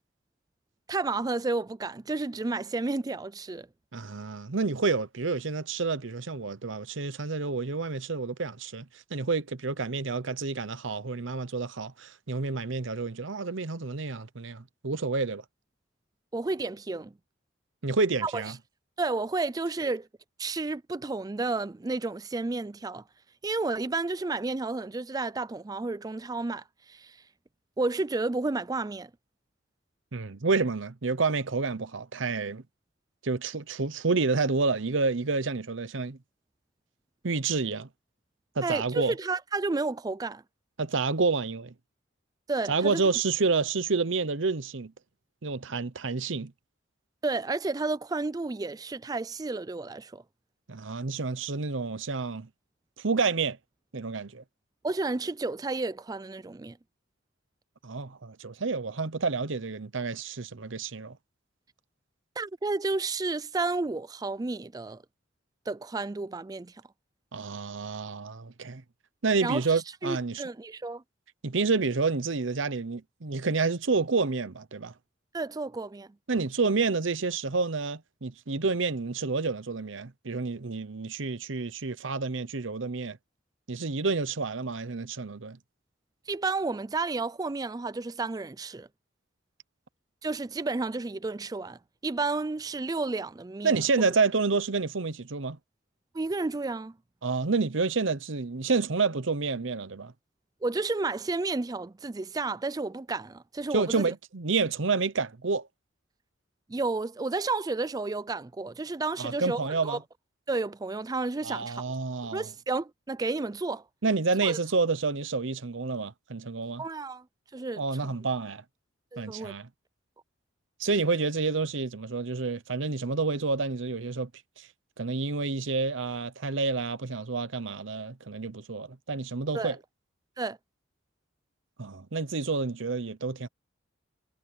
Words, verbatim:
太麻烦了，所以我不敢，就是只买鲜面条吃。啊，那你会有，比如有些人他吃了，比如说像我，对吧？我吃一些川菜之后，我觉得外面吃的我都不想吃。那你会比如擀面条，擀自己擀的好，或者你妈妈做的好，你后面买面条之后，你觉得啊、这面条怎么那样，怎么那样，无所谓，对吧？我会点评。你会点评啊？对，我会就是吃不同的那种鲜面条，因为我一般就是买面条，可能就是在大统华或者中超买，我是绝对不会买挂面。嗯，为什么呢？你的挂面口感不好，太就处处处理的太多了，一个一个像你说的像预制一样，它太就是炸过，它它就没有口感。它炸过嘛，因为对，炸过之后它就是失去了失去了面的韧性，那种弹弹性对，而且它的宽度也是太细了，对我来说。啊。你喜欢吃那种像铺盖面那种感觉？我喜欢吃韭菜叶宽的那种面。哦，呃韭菜叶我好像不太了解这个，你大概是什么个形容？大概就是三五毫米的的宽度吧，面条。啊？OK，那你比然后是，如说啊，你说嗯，你说。你平时比如说你自己在家里，你你肯定还是做过面吧，对吧？对，做过面。那你做面的这些时候呢，你一顿面你能吃多久呢？做的面，比如说你你你去去去发的面，去揉的面，你是一顿就吃完了吗？还是能吃很多顿？一般我们家里要和面的话，就是三个人吃，就是基本上就是一顿吃完。一般是六两的那你面，或者现在在多伦多是跟你父母一起住吗？我一个人住呀。啊，那你比如现在是你现在从来不做面面了，对吧？我就是买些面条自己下，但是我不擀了，就是我不自己。就就没你也从来没擀过有我在上学的时候有擀过，就是当时啊？跟就是有朋友吗？很多对有朋友他们是想尝，我说啊，行，那给你们做。那你在那一次做的时候，你手艺成功了吗？很成功吗？对呀，就是哦，那很棒哎，那很强哎。所以你会觉得这些东西怎么说？就是反正你什么都会做，但你只是有些时候可能因为一些啊、太累啦，不想做啊，干嘛的，可能就不做了。但你什么都会对对。啊，那你自己做的，你觉得也都挺好。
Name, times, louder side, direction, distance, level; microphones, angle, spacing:
voice 1, 0.9-3.7 16.3-17.1 18.2-18.4 19.0-20.1 20.4-23.0 23.4-27.2 27.8-29.1 38.6-40.4 42.5-43.0 47.2-50.2 54.8-56.8 62.4-65.0 65.7-66.7 69.4-71.0 75.3-76.1 86.3-88.9 90.2-93.8 96.1-96.9 100.6-104.1 106.7-110.0 110.5-111.8 112.3-113.8 114.4-114.6 116.8-117.2 117.5-117.8 119.1-119.5 129.5-129.8 130.4-130.6, right 3 dB, 20° right, 0.4 m, -31 dB
voice 2, 3.9-8.8 9.1-15.4 17.8-18.6 19.8-19.9 30.1-32.6 33.2-36.2 37.2-37.9 38.6-39.1 40.8-41.7 42.7-44.9 45.4-46.5 50.7-52.5 53.0-53.6 53.9-54.4 57.8-61.2 67.3-68.8 69.2-70.4 71.4-74.9 76.3-83.2 83.7-85.6 93.6-95.6 97.2-100.1 103.7-105.7 109.2-110.0 111.4-112.5 114.0-116.8 117.8-118.6 119.2-119.7 120.8-124.3 124.6-124.7 125.0-129.8 131.8-133.5, right 4 dB, 75° right, 0.9 m, -29 dB
head